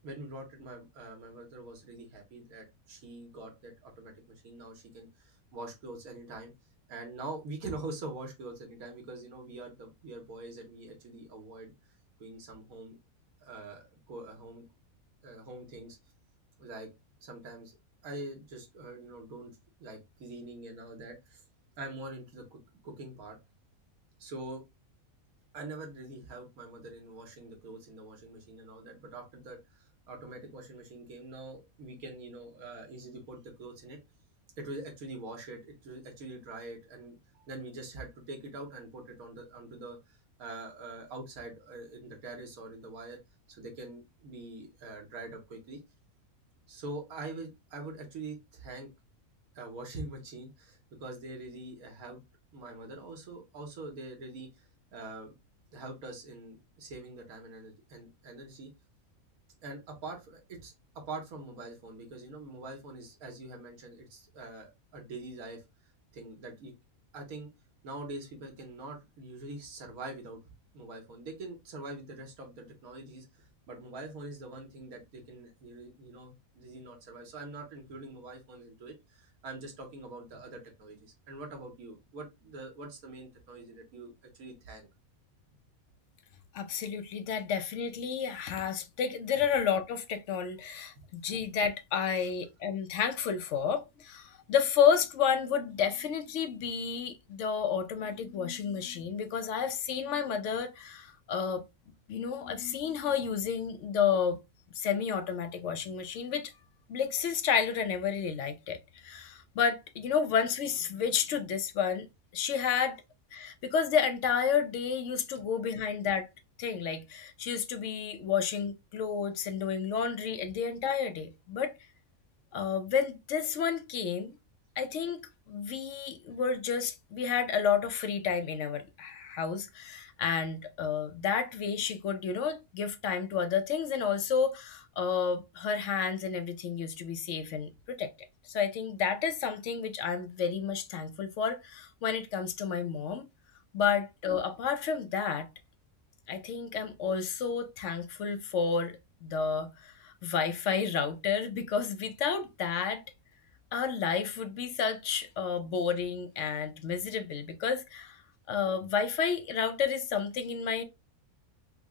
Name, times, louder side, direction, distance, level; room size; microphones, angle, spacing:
voice 1, 0.0-6.5 6.9-11.7 12.2-13.0 13.4-14.6 15.2-16.0 16.6-16.9 17.2-17.8 18.0-21.4 21.8-22.6 22.8-23.4 24.2-24.6 25.5-34.0 34.6-43.2 43.5-45.8 46.7-48.9 49.5-52.2 52.5-55.3 55.7-58.7 59.6-65.6 66.1-66.7 67.1-67.5 67.8-70.4 70.7-84.9 91.0-91.1 92.2-92.3, right 2 dB, 90° right, 1.4 m, -44 dB
voice 2, 86.5-101.6 102.1-104.4 104.7-106.5 106.9-112.1 112.3-113.0 113.3-116.3 116.6-121.7 122.5-124.3 124.8-125.2 125.5-138.1 138.5-143.3 143.7-145.5 146.3-153.0 153.7-158.2 158.5-160.8, left 7 dB, 65° left, 0.8 m, -31 dB
3.6 x 2.0 x 3.5 m
omnidirectional pair, 1.5 m